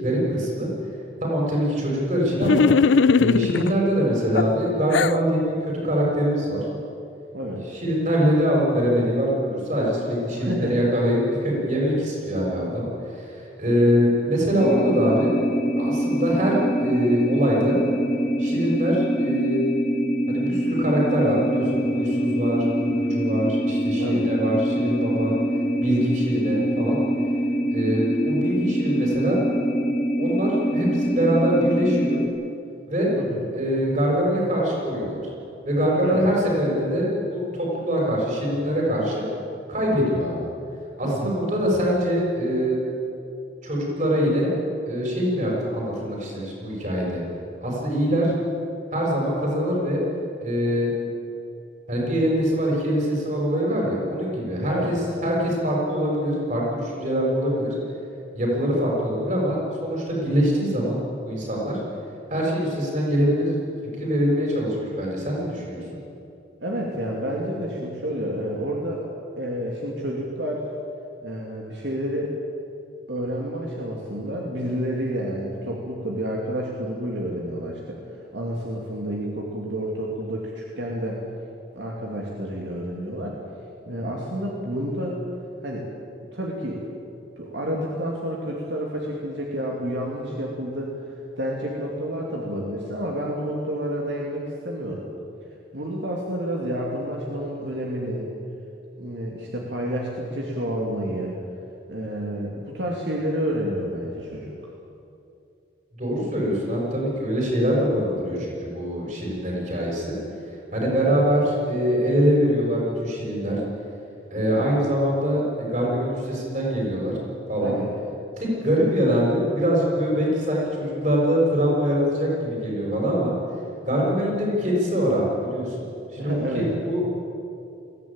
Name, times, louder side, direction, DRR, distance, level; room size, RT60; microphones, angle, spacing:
voice 1, 0.0-0.7 1.2-2.7 3.1-6.6 7.7-12.8 13.1-13.3 13.6-15.3 15.8-17.8 18.4-19.6 20.3-25.3 25.8-27.0 27.7-29.4 30.2-32.2 32.9-33.1 33.5-35.2 35.6-39.2 39.7-40.4 41.0-42.8 43.6-44.5 44.9-47.2 47.6-48.3 48.9-50.0 50.4-50.9 51.9-57.7 58.3-61.8 62.3-63.5 64.0-66.0 106.0-110.1 110.7-113.6 114.3-117.1 117.5-117.7 118.4-123.3 123.8-127.1, equal, 40° right, -3 dB, 6.8 m, -23 dB
sound 1, 2.4-3.7 4.4-5.2, left 5 dB, 80° left, 0.4 m, -19 dB
voice 2, 7.3-7.7 10.3-10.8 24.0-24.3 33.2-33.4 36.0-36.3 41.0-41.4 54.6-55.0 66.6-69.0 69.4-70.6 71.2-72.3 73.1-78.0 78.3-81.2 81.7-83.4 83.9-85.2 85.6-85.9 86.3-86.8 87.4-90.9 91.4-95.1 95.7-98.3 99.0-101.4 101.9-104.5 110.9-111.2 117.6-117.9 126.2-126.7, equal, 70° right, -2 dB, 2.7 m, -29 dB
sound 2, 14.6-32.3, equal, 45° left, 2.9 m, -24 dB
22.0 x 16.0 x 8.9 m, 2.7 s
head